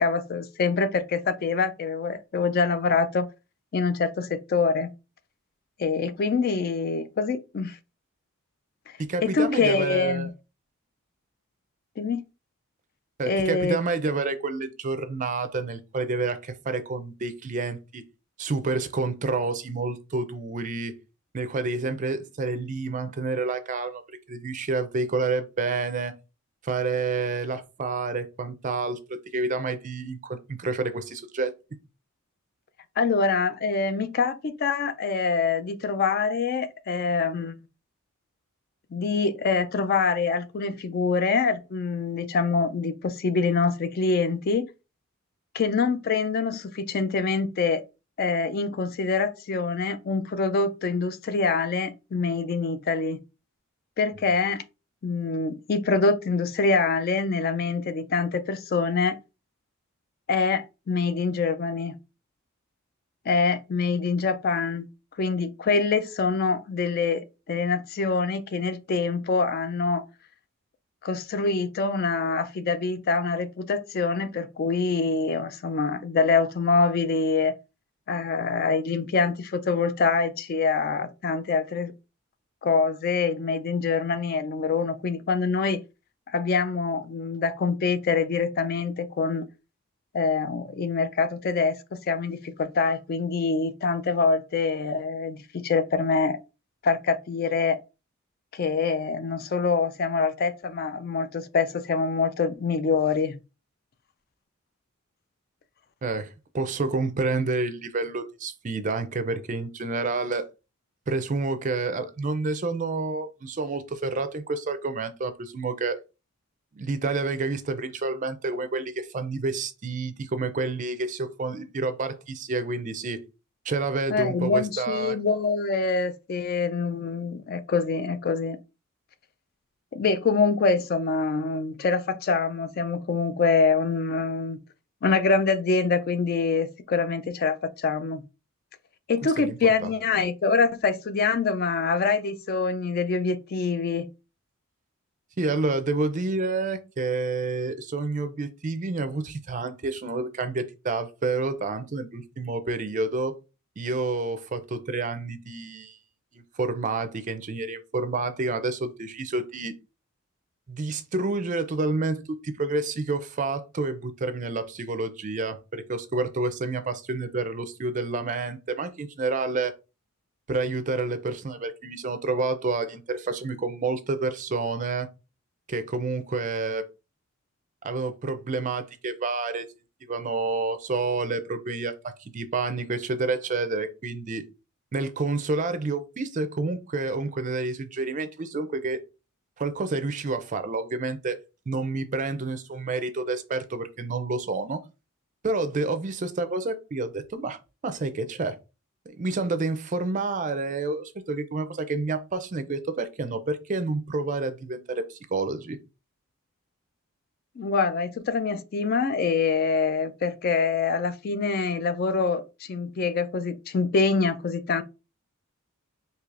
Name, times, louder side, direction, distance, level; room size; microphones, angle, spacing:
voice 1, 0.0-3.3 3.7-4.9 5.8-7.8 9.2-10.3 12.0-12.2 13.3-13.8 33.0-37.6 38.9-44.7 45.5-47.8 48.2-53.2 54.0-54.6 55.0-59.2 60.3-62.0 63.3-64.9 65.2-70.1 71.0-77.5 78.1-81.9 82.6-85.8 86.3-89.5 90.1-96.4 96.8-97.8 98.5-103.4 124.1-128.6 129.9-134.6 135.0-138.2 139.1-144.1 207.6-214.8, left 4 dB, 45° left, 0.3 m, -25 dB
voice 2, 9.0-10.3 13.2-18.0 18.4-20.9 21.3-24.0 24.3-26.1 26.6-31.5 106.0-110.5 111.1-116.0 116.8-123.2 123.7-125.2 139.2-139.9 145.4-153.3 153.8-156.0 156.3-159.7 160.7-169.7 170.5-175.1 175.7-176.9 177.8-179.7 180.0-184.4 184.9-189.0 189.6-191.4 191.7-194.8 195.4-198.6 199.1-205.8, right 3 dB, 35° right, 0.4 m, -29 dB
4.6 x 2.8 x 2.4 m
head